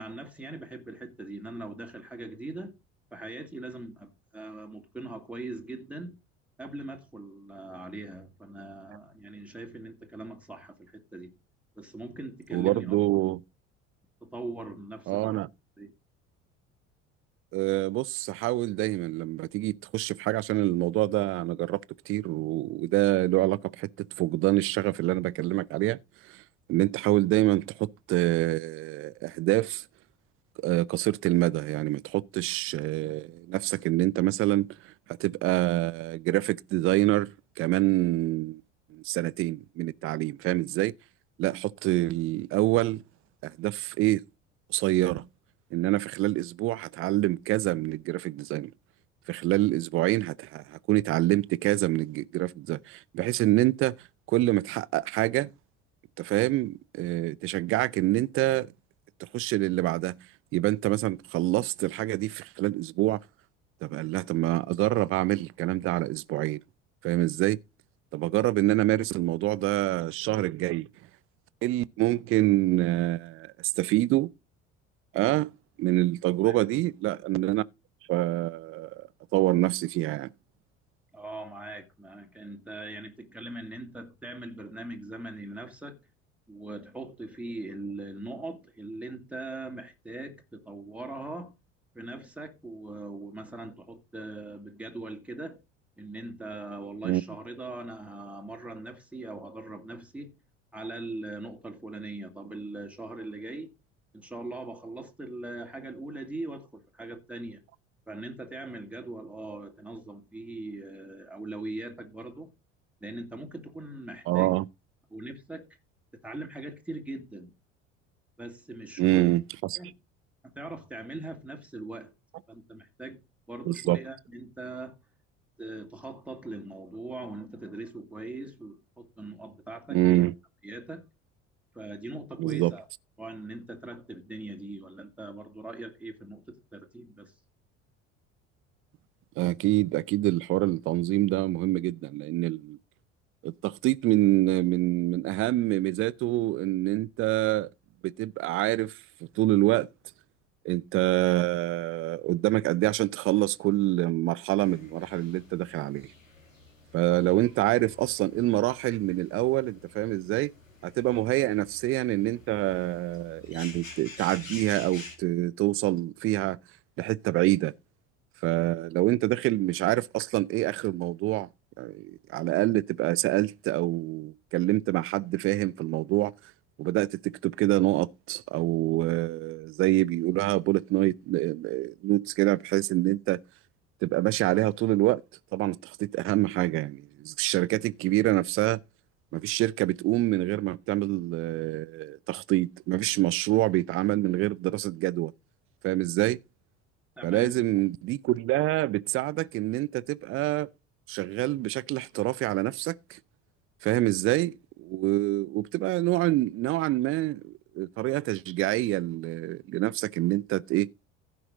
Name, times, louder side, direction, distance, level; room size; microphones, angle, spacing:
voice 1, 0.0-2.7 3.1-6.2 6.6-11.3 11.8-13.0 14.2-15.4 15.8-15.9 76.4-76.6 81.1-86.0 86.5-91.5 91.9-95.6 96.0-100.3 100.7-103.7 104.1-107.6 108.1-112.5 113.0-114.5 115.1-115.7 116.2-117.5 118.4-119.3 119.8-119.9 120.6-122.1 122.5-123.2 123.5-124.9 125.6-130.3 130.6-131.0 131.7-132.9 133.2-136.4 136.7-137.3 197.2-197.6, right 2 dB, 5° right, 2.3 m, -41 dB
voice 2, 12.5-13.4 15.1-15.5 17.5-21.8 22.1-26.0 26.3-26.4 26.7-29.8 30.6-34.7 35.2-37.3 37.6-38.6 38.9-40.9 41.4-43.0 43.4-44.2 44.7-45.3 45.7-48.7 49.3-53.9 54.3-55.5 56.2-58.7 59.2-60.2 60.5-63.2 63.8-66.6 67.0-67.6 68.1-70.9 71.6-74.3 75.1-75.5 75.8-77.6 78.1-80.3 97.0-97.2 114.3-114.7 119.0-119.4 119.7-119.8 123.6-124.0 129.9-130.3 132.4-132.7 139.4-142.8 143.4-147.7 148.0-149.0 149.4-149.9 150.6-156.1 156.9-160.5 160.8-166.6 167.0-167.7 168.4-171.5 171.8-176.3 176.8-183.4 184.0-185.2 185.5-188.8 189.3-195.3 195.8-196.4 197.2-200.7 201.1-203.2 203.8-210.9, right 17 dB, 35° right, 0.5 m, -26 dB
sound 1, 154.6-165.2, left 3 dB, 85° left, 1.7 m, -48 dB
15.5 x 6.0 x 3.7 m
figure-of-eight pair, 65°, 38 cm